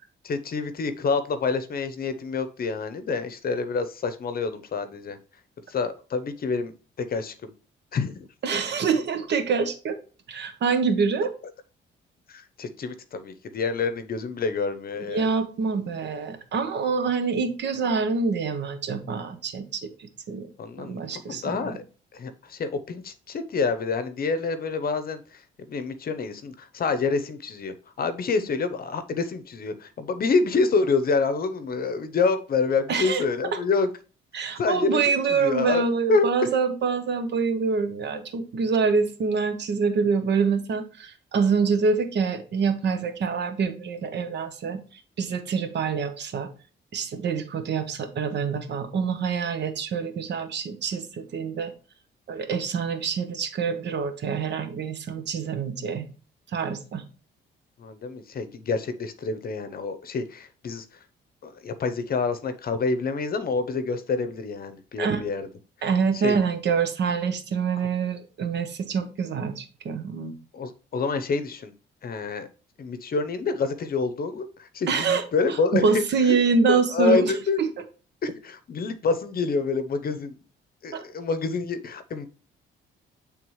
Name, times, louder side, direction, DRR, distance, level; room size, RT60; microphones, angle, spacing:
voice 1, 0.2-5.2 5.7-6.7 7.0-7.5 7.9-8.2 12.3-15.3 20.6-21.8 22.1-25.2 25.6-33.9 34.6-35.0 35.2-36.5 57.8-60.8 61.4-65.5 66.2-66.3 70.5-71.7 72.0-72.5 72.8-76.0 76.7-77.6 78.2-80.4 80.8-82.3, left 4 dB, 50° left, 11 dB, 0.8 m, -27 dB
voice 2, 8.4-10.0 10.3-11.3 15.1-20.5 20.8-21.8 32.9-33.2 33.5-33.6 34.3-44.8 45.2-46.5 46.9-51.7 52.3-56.1 56.5-57.0 65.0-65.2 65.8-70.4 74.9-75.2 75.7-77.3 77.6-77.7 80.9-81.0, right 5 dB, 60° right, 9 dB, 1.0 m, -26 dB
8.6 x 3.5 x 3.1 m, 0.36 s
cardioid pair, 90°, 20 cm